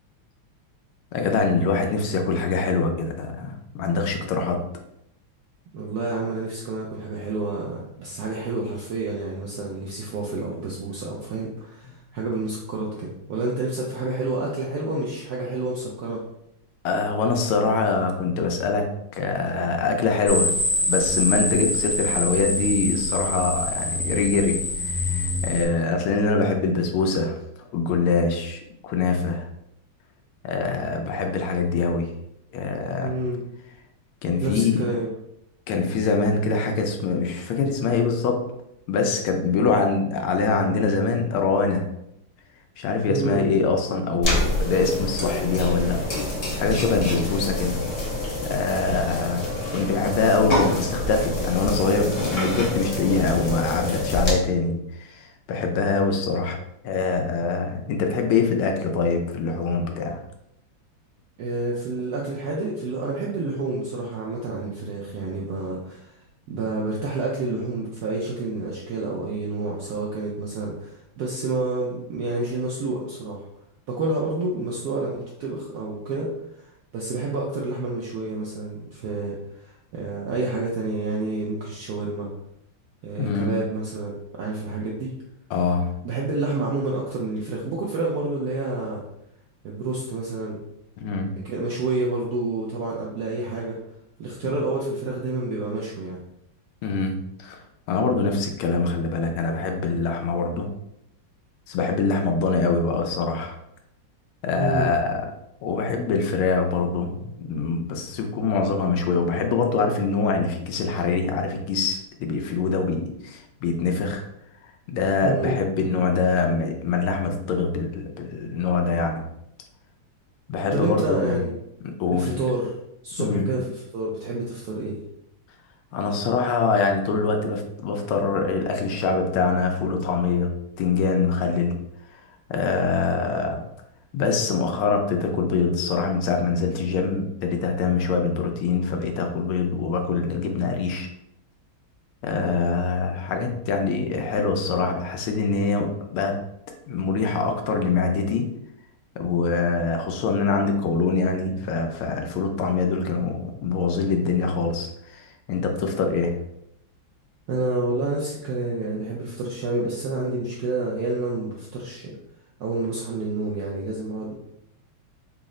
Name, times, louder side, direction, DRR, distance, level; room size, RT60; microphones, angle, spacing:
voice 1, 1.1-4.6 16.8-18.9 19.1-20.5 20.9-27.3 27.7-29.5 30.4-32.1 32.5-33.1 34.2-34.8 35.7-38.4 38.9-41.9 42.8-46.0 46.6-47.8 48.4-49.5 49.7-56.6 56.8-60.2 83.2-83.5 85.5-85.9 91.0-91.3 94.4-94.5 96.8-97.6 97.9-100.7 101.7-103.6 104.4-105.1 105.6-114.2 114.9-119.2 120.5-121.4 122.0-122.3 123.2-123.4 125.9-130.5 130.8-131.7 132.1-132.2 132.5-133.6 134.1-141.1 142.2-146.3 146.9-148.5 149.2-156.3, left 4 dB, 90° left, 4 dB, 1.5 m, -24 dB
voice 2, 5.7-16.2 33.0-33.4 34.4-35.1 43.1-43.4 61.4-66.1 66.5-73.4 73.9-82.3 83.0-85.1 86.0-89.0 89.6-90.6 91.4-93.8 94.2-96.2 104.5-104.9 110.9-111.0 115.2-115.6 120.7-121.5 122.1-122.7 123.0-125.0 157.5-162.1 162.6-164.3, right 2 dB, 75° right, -3 dB, 0.9 m, -29 dB
sound 1, 20.3-25.6, left 2 dB, 70° left, 1.5 m, -25 dB
sound 2, 44.2-54.3, left 1 dB, 50° left, 1.0 m, -27 dB
4.2 x 2.0 x 3.6 m, 0.79 s
omnidirectional pair, 2.3 m